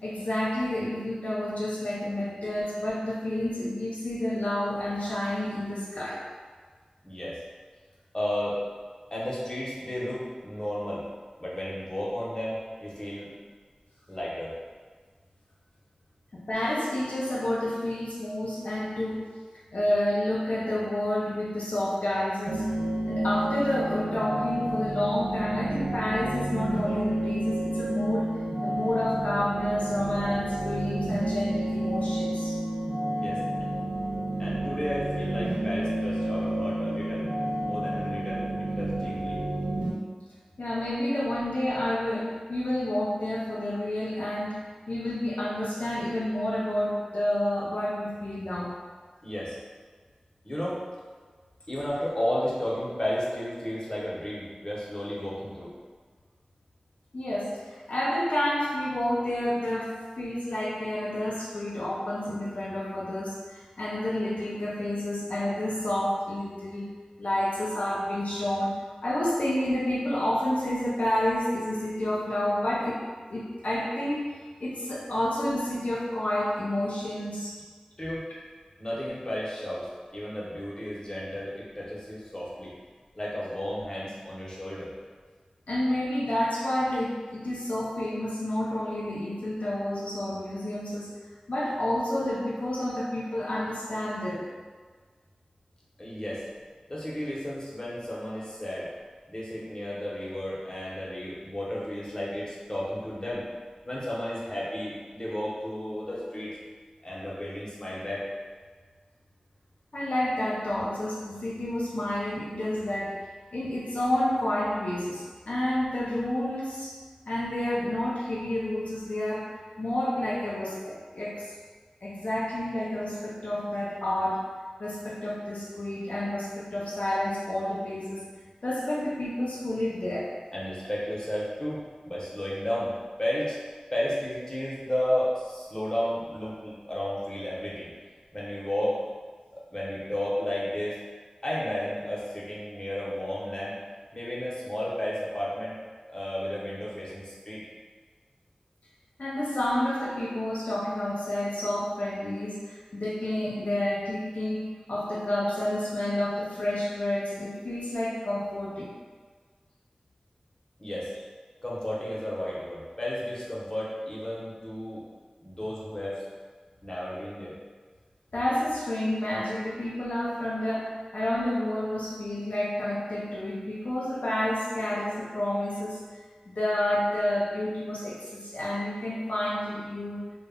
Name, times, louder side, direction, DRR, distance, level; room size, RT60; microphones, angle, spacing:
voice 1, 0.0-6.2 16.3-19.3 19.7-22.6 23.1-28.3 28.6-32.6 40.6-48.7 57.1-66.9 67.2-68.7 69.0-73.0 73.3-74.2 74.6-77.5 85.7-91.1 91.5-94.5 109.9-113.2 113.5-116.9 117.3-119.5 119.8-121.4 122.0-124.4 124.8-128.2 128.6-130.3 149.2-158.9 168.3-176.0 176.5-180.2, left 1 dB, 85° left, -6 dB, 0.5 m, -29 dB
voice 2, 7.0-7.4 8.1-8.6 9.1-11.0 11.4-13.3 14.1-14.5 33.1-33.4 34.4-37.3 37.6-39.4 49.2-49.6 50.4-50.8 51.7-55.7 78.0-78.2 78.8-82.7 83.1-84.9 96.0-96.4 96.9-98.9 99.3-103.4 103.8-106.6 107.0-108.2 130.5-133.6 133.9-137.9 138.3-139.0 139.5-141.0 141.4-143.8 144.1-145.7 146.1-147.6 160.8-161.1 161.6-165.0 165.4-166.2 166.8-167.6, left 1 dB, 30° left, -6 dB, 0.7 m, -33 dB
sound 1, 22.5-39.9, right 1 dB, 55° right, 0.4 m, -30 dB
2.1 x 2.0 x 3.5 m, 1.5 s
wide cardioid pair, 60°, 2 cm